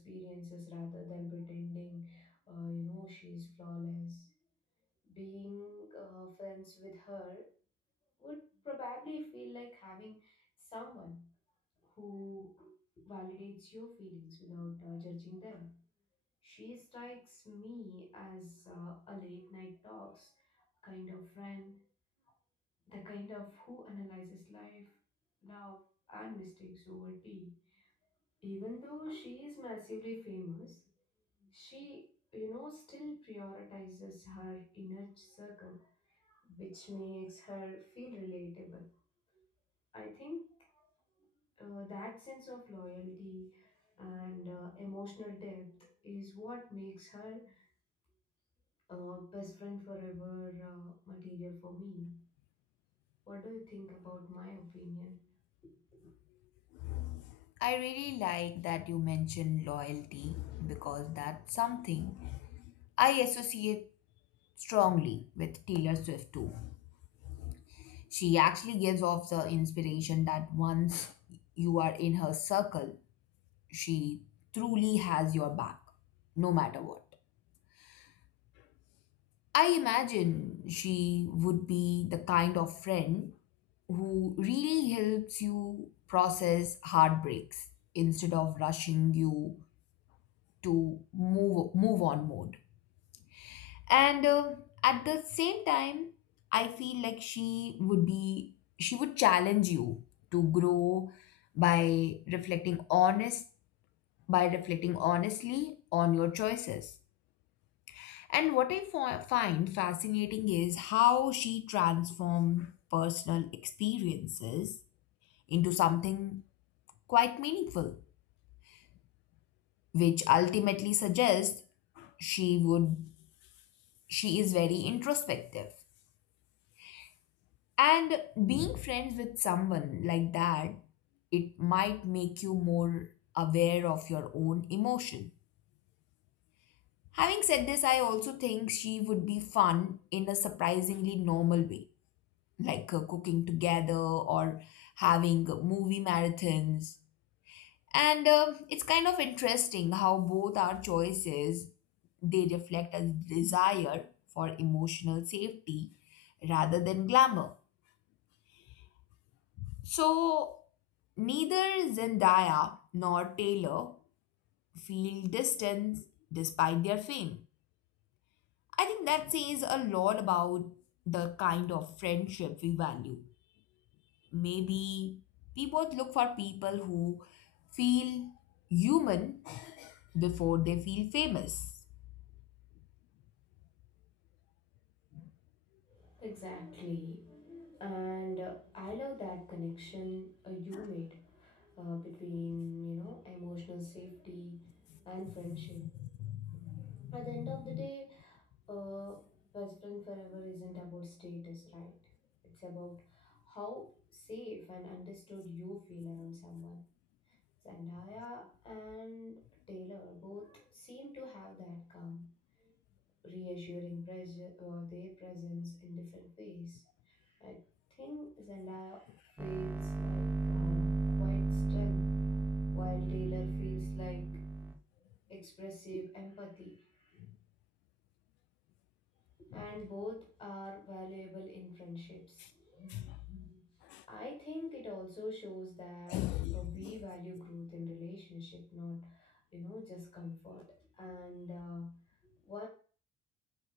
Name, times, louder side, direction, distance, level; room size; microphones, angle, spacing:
voice 1, 0.0-4.3 5.0-7.5 8.2-10.4 10.7-11.3 12.0-12.7 13.1-15.8 16.4-20.3 20.8-21.8 22.9-25.0 25.4-25.8 26.1-27.6 28.4-30.8 31.4-35.9 36.2-38.9 39.3-39.4 39.9-40.4 40.7-40.9 41.2-41.3 41.6-47.6 48.9-52.2 53.3-55.2 55.9-56.1 185.9-196.1 196.5-202.0 202.4-206.9 207.6-209.4 209.7-212.3 212.6-212.7 213.2-216.8 217.1-217.6 218.0-222.1 222.7-224.4 225.3-227.2 229.4-233.6 234.1-240.7 240.9-242.7, left 2 dB, 30° left, 3.7 m, -46 dB
voice 2, 56.8-57.2 57.6-62.4 63.0-63.9 64.6-66.7 67.4-71.1 71.6-73.0 73.7-74.2 74.5-75.8 76.4-77.0 77.8-78.1 79.5-83.3 83.9-87.6 87.9-89.6 90.6-92.6 93.3-96.1 96.5-98.5 98.8-100.0 100.3-103.4 104.3-107.0 107.9-114.8 115.5-116.4 117.1-118.0 118.7-118.8 119.9-121.6 122.0-123.1 124.1-125.7 126.8-127.1 127.8-130.8 131.3-133.1 133.3-135.3 137.1-141.8 142.6-147.0 147.5-151.7 152.2-154.1 154.4-157.6 159.8-160.6 161.2-164.0 164.8-166.0 166.3-167.4 168.7-170.7 171.1-173.2 174.3-175.2 175.6-177.4 177.7-178.3 178.7-181.7 196.5-196.8 197.7-197.8 232.9-233.0 233.9-234.0 236.1-236.6, left 15 dB, 85° left, 0.4 m, -31 dB
sound 1, 219.4-224.7, right 3 dB, 10° right, 1.2 m, -34 dB
9.5 x 5.6 x 4.4 m
cardioid pair, 170°, 18 cm